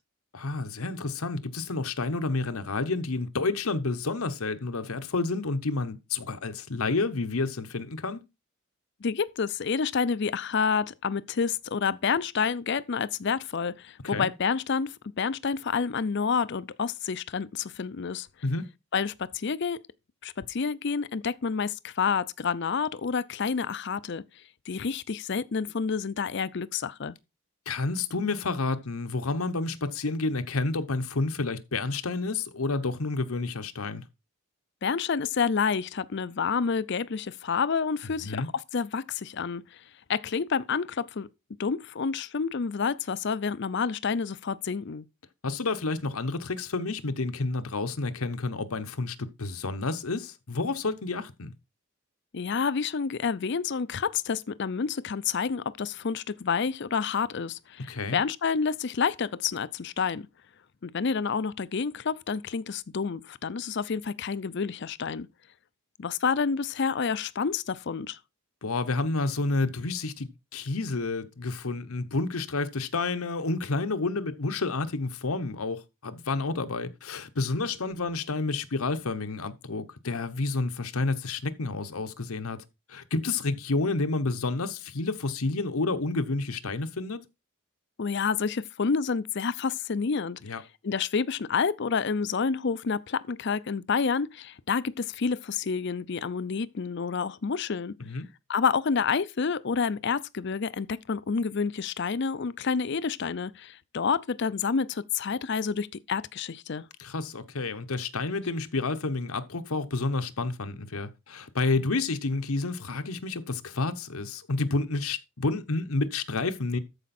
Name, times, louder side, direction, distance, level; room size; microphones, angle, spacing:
voice 1, 0.3-8.2 14.0-14.3 18.4-18.7 27.7-34.0 38.2-38.5 45.4-51.5 57.9-58.2 68.6-82.6 82.9-87.2 90.4-90.6 98.0-98.3 107.0-116.8, left 3 dB, 90° left, 1.0 m, -30 dB
voice 2, 9.0-18.3 18.9-19.8 20.2-24.2 24.7-27.2 34.8-39.8 40.1-41.3 41.6-45.1 52.3-60.3 60.8-65.3 66.0-68.2 88.0-90.4 90.8-97.9 98.5-106.9, left 5 dB, 55° left, 0.5 m, -29 dB
13.5 x 5.0 x 4.3 m
head